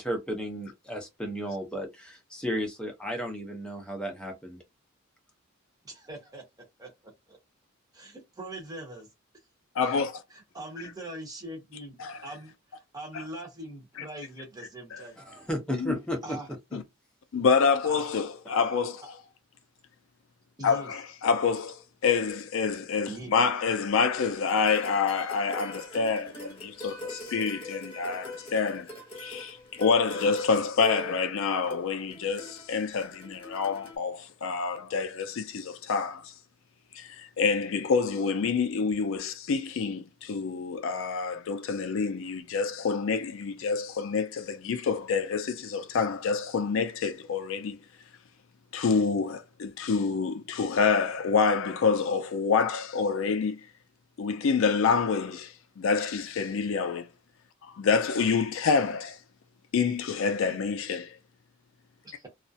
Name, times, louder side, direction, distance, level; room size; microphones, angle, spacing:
voice 1, 0.0-4.6 15.2-16.2, equal, 5° left, 0.6 m, -34 dB
voice 2, 5.8-6.4 6.8-7.4 7.9-9.1 10.3-15.2 16.2-16.5 17.8-18.1 20.6-20.9 23.1-23.3 62.0-62.3, right 1 dB, 20° right, 0.9 m, -42 dB
voice 3, 9.8-10.2 12.0-12.1 13.1-13.2 14.0-14.1 14.9-15.0 15.7-16.0 16.7-16.8 17.3-19.0 20.6-28.9 29.2-36.3 36.9-47.8 48.7-53.6 54.2-57.1 57.8-59.2 59.7-61.2, left 5 dB, 65° left, 0.4 m, -27 dB
sound 1, 24.5-34.0, left 1 dB, 25° left, 1.1 m, -43 dB
2.3 x 2.1 x 2.6 m
head